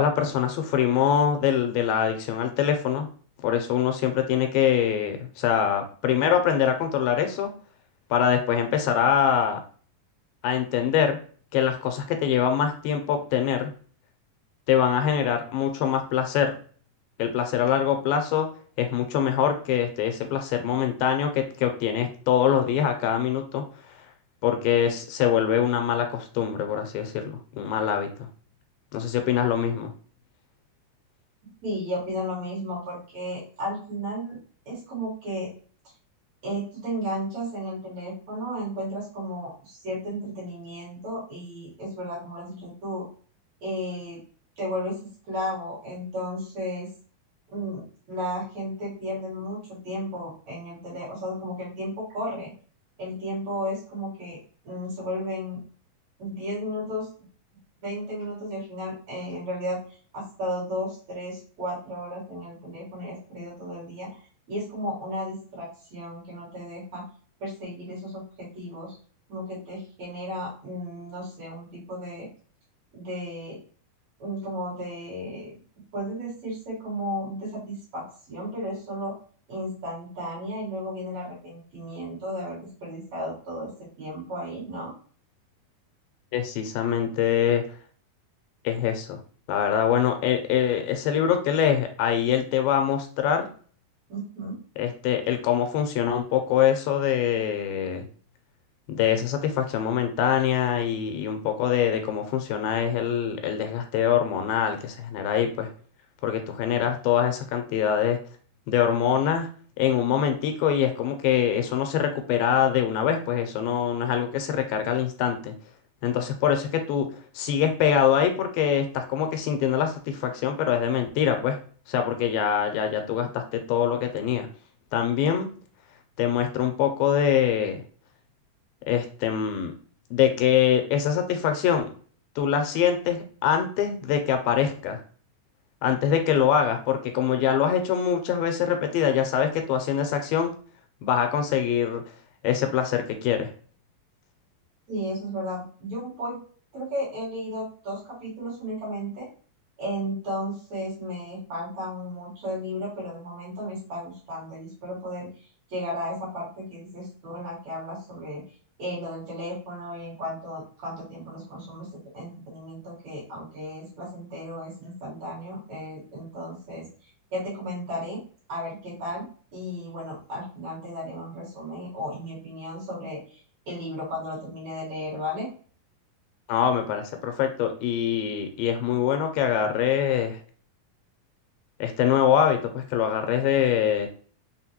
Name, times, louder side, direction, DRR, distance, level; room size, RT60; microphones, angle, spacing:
voice 1, 0.0-3.1 3.4-7.5 8.1-9.6 10.4-11.2 11.5-13.7 14.7-16.5 17.2-18.5 18.8-24.0 24.4-28.3 28.9-29.9 86.3-87.6 88.6-89.2 89.5-93.5 94.8-98.1 98.9-105.7 106.2-108.2 108.7-109.5 109.8-115.5 116.0-117.1 117.4-121.6 121.9-124.5 124.9-125.5 126.2-127.8 128.9-129.7 130.1-131.9 132.4-135.0 135.8-140.5 141.0-142.0 142.4-143.5 176.5-180.4 181.8-184.1, left 9 dB, 85° left, 6 dB, 2.3 m, -24 dB
voice 2, 31.4-34.4 34.7-35.5 36.4-43.1 43.6-44.2 44.6-46.9 47.5-52.5 53.0-54.4 54.6-55.6 56.2-57.1 57.8-59.8 60.1-64.1 64.5-67.0 67.4-68.9 69.3-72.3 72.9-73.6 74.2-75.6 75.9-79.1 79.5-83.7 84.0-84.9 94.1-94.6 144.9-146.4 146.7-149.3 149.8-155.3 155.7-158.4 158.8-166.9 167.3-168.2 168.5-173.4 173.7-175.5, equal, 60° right, -6 dB, 2.3 m, -34 dB
5.7 x 2.2 x 2.8 m, 0.43 s
omnidirectional pair, 4.2 m